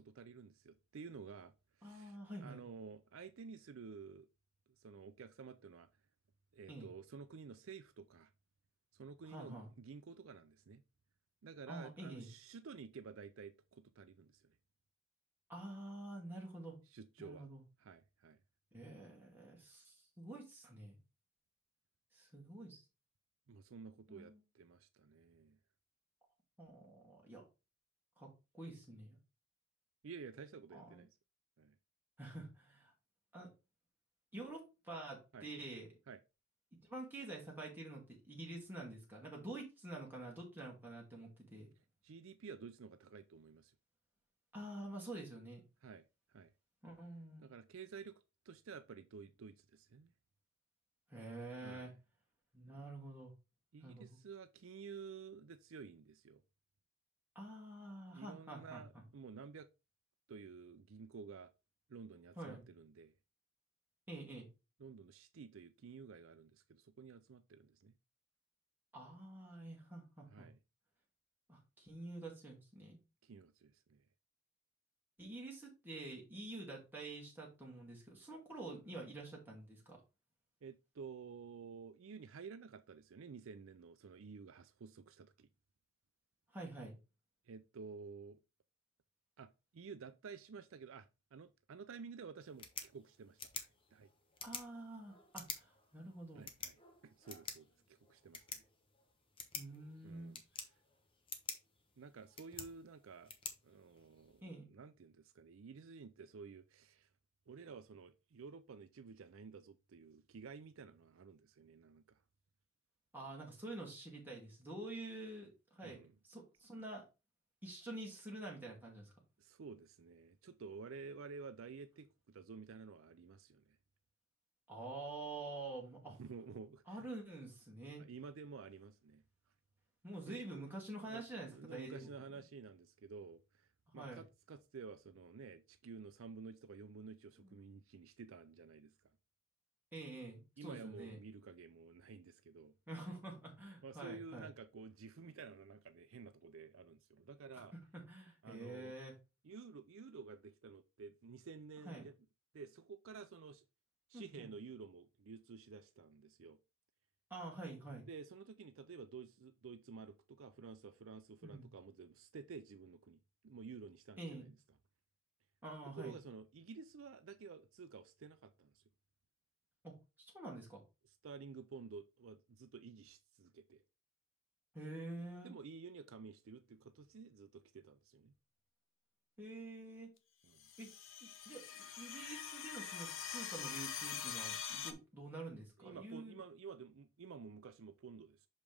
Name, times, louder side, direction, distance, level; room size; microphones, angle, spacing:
voice 1, 0.0-4.3 4.8-5.9 6.5-8.3 8.9-10.8 11.4-14.6 16.9-17.5 17.8-18.4 23.5-25.6 30.0-31.2 31.6-31.8 35.3-35.5 36.1-36.2 42.0-43.7 45.8-46.5 47.4-50.1 51.6-52.0 53.7-56.4 58.1-59.7 60.3-61.5 61.9-63.1 64.8-67.9 70.3-70.6 73.2-74.0 80.6-85.5 87.5-88.4 89.4-94.1 96.3-98.6 100.0-100.7 102.0-103.3 103.6-104.4 104.7-107.1 107.5-112.2 115.8-116.1 119.4-123.8 126.2-127.1 128.0-129.2 130.3-130.4 131.1-133.7 133.9-138.9 140.6-142.7 143.8-147.7 148.4-148.9 149.4-152.1 152.5-153.6 154.1-156.6 158.0-163.2 163.4-164.5 165.9-168.8 171.0-173.8 175.4-178.3 180.4-180.7 185.8-188.5, right 5 dB, 70° right, 0.4 m, -52 dB
voice 2, 1.8-2.6 6.7-6.9 9.3-9.7 11.7-12.3 15.5-16.8 17.2-17.6 18.7-21.0 22.1-22.8 24.1-24.4 26.6-27.4 28.2-29.2 30.7-31.0 32.2-32.9 33.3-33.5 34.3-35.9 36.8-38.0 38.3-41.7 44.5-45.6 46.8-47.5 51.1-51.9 52.5-53.3 53.8-54.2 57.3-58.8 62.4-62.6 64.1-64.5 68.9-70.5 71.5-73.0 75.2-80.0 86.5-86.9 94.4-96.5 99.5-100.3 104.4-104.7 113.1-116.0 116.3-117.0 117.6-119.1 124.7-126.2 126.9-128.0 130.0-132.1 133.9-134.2 137.4-137.5 139.9-141.2 142.9-144.5 147.5-147.6 147.9-149.2 151.8-152.1 154.1-154.5 157.3-158.1 161.4-161.7 164.2-164.5 165.6-166.2 169.8-170.8 174.7-175.5 179.4-180.1 180.8-180.9 181.2-186.4, right 2 dB, 10° right, 2.5 m, -48 dB
sound 1, 92.4-104.4, left 5 dB, 25° left, 1.0 m, -51 dB
sound 2, 180.6-184.9, left 8 dB, 60° left, 0.9 m, -44 dB
6.3 x 5.1 x 3.5 m
head